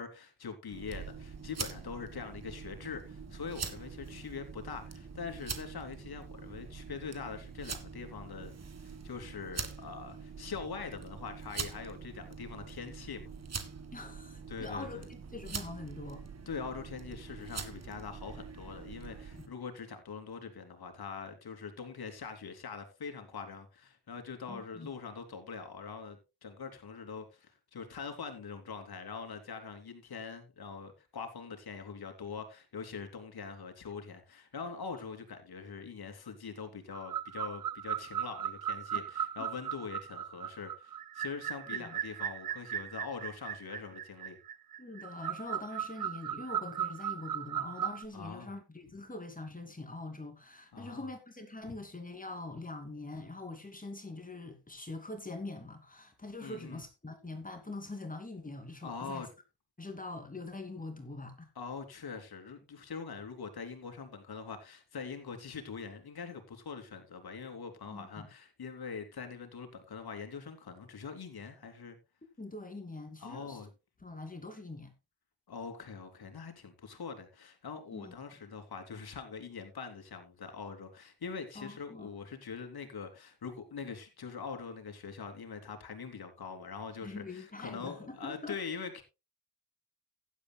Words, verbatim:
就毕业的，基本上都是这样的一个学制，所以我认为其实区别不大。但是在上学期间，我认为区别最大的是这两个地方的，就是呃校外的文化差异，还有这两个地方的天气嘛。对对对，澳洲天气是会好很多。对，澳洲天气事实上是比加拿大好很多的，因为如果只讲多伦多这边的话，它就是冬天下雪下得非常夸张，然后就到是路上都走不了，然后呢整个城市都就是瘫痪的那种状态，然后呢加上阴天，然后刮风的天也会比较多，尤其是冬天和秋天。然后澳洲就感觉是一年四季都比较比较比较晴朗的一个天气，然后温度也挺合适。其实相比两个地方，我更喜欢在澳洲上学时候的经历。是的，然后我当时申请研，因为我本科也是在英国读的嘛，然后我当时申请研究生，就特别想申请澳洲，但是后面发现他那个学年要两年，然后我去申请就是学科减免嘛，他就说只能缩减到一年半，不能缩减到一年，我就说我再还是到留在英国读吧。哦，确实，其实我感觉如果在英国上本科的话，在英国继续读研应该是个不错的选择吧，因为我有朋友好像因为在那边读了本科的话，研究生可能只需要一年，还是？嗯，对，一年，其实哦。来这里都是一年。OK OK， 那还挺不错的。然后我当时的话就是上个一年半的项目在澳洲，因为其实我是觉得那个如果那个就是澳洲那个学校，因为它排名比较高嘛，然后就是可能啊、呃、对，因为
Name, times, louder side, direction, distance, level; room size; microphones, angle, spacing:
voice 1, 0.0-8.5 8.8-13.3 14.5-15.0 16.5-44.4 48.1-48.5 50.7-51.1 56.4-56.8 58.8-59.3 61.5-72.0 73.2-73.7 75.5-89.0, left 5 dB, 60° left, 3.2 m, -43 dB
sound 1, 0.7-19.5, right 5 dB, 35° right, 1.7 m, -44 dB
voice 2, 13.9-15.0 15.3-16.2 19.3-19.5 24.5-24.9 41.7-42.0 44.8-59.3 59.8-61.5 67.9-68.3 72.4-73.6 74.0-74.9 77.9-78.1 81.5-82.1 87.0-88.6, left 2 dB, 20° left, 2.7 m, -44 dB
sound 2, 36.9-48.1, right 10 dB, 55° right, 0.8 m, -37 dB
16.0 x 11.5 x 2.3 m
cardioid pair, 90°, 42 cm